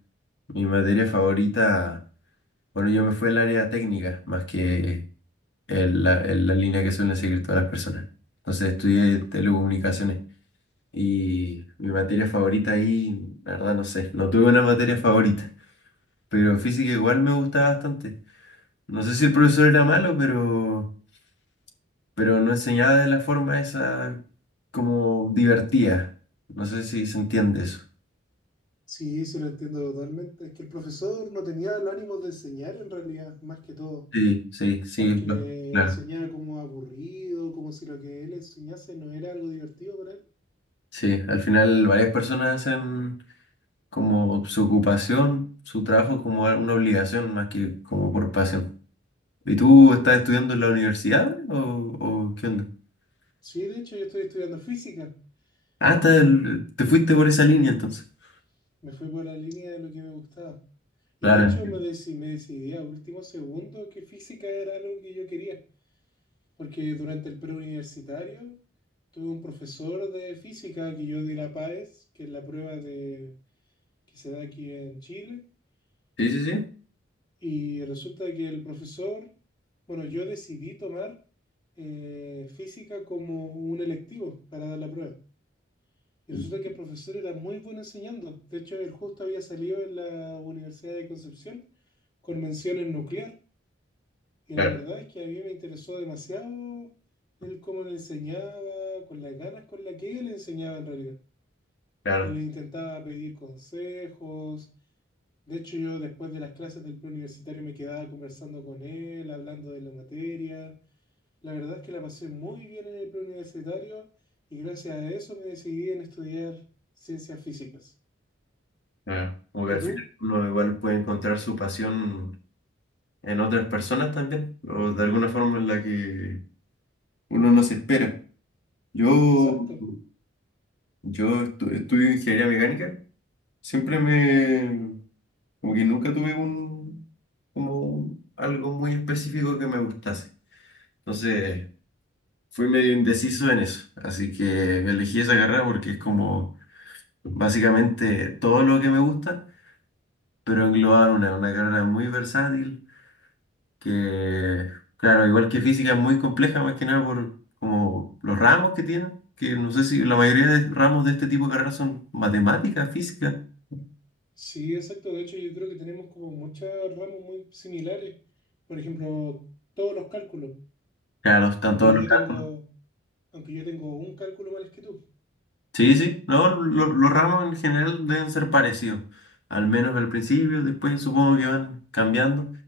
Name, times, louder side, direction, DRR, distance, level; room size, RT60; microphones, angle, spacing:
voice 1, 0.5-2.0 2.8-5.0 5.7-8.0 8.5-10.2 10.9-15.5 16.3-18.1 18.9-20.9 22.2-24.2 24.7-26.1 26.6-27.8 34.1-35.4 35.7-35.9 40.9-43.1 43.9-45.5 45.7-48.7 49.5-52.7 55.8-58.0 61.2-61.7 76.2-76.7 86.3-86.5 94.6-94.7 102.1-102.3 119.1-119.8 120.2-122.3 123.2-126.4 127.3-128.2 128.9-129.6 129.8-129.9 131.0-133.0 133.6-135.0 135.6-137.0 137.6-140.2 141.1-141.6 142.6-146.5 146.9-147.0 147.2-149.4 150.5-152.8 153.8-157.3 157.6-159.1 159.4-163.4 163.7-163.8 171.2-172.4 175.7-179.0 179.5-182.5, left 2 dB, 60° left, 4 dB, 1.7 m, -22 dB
voice 2, 28.9-34.1 35.0-40.2 53.4-55.1 58.8-60.6 61.2-65.6 66.6-68.6 69.1-71.9 72.2-73.3 74.1-75.4 77.4-79.3 79.9-81.1 81.8-85.1 86.3-91.6 92.2-93.3 94.5-96.9 97.4-101.1 102.2-104.7 105.5-110.8 111.4-114.0 114.5-116.6 117.0-117.9 119.7-120.0 129.3-129.8 164.4-168.1 168.7-169.4 169.8-170.5 171.7-172.6 173.3-175.0, left 2 dB, 20° left, 2 dB, 1.8 m, -35 dB
6.0 x 5.7 x 6.5 m, 0.36 s
head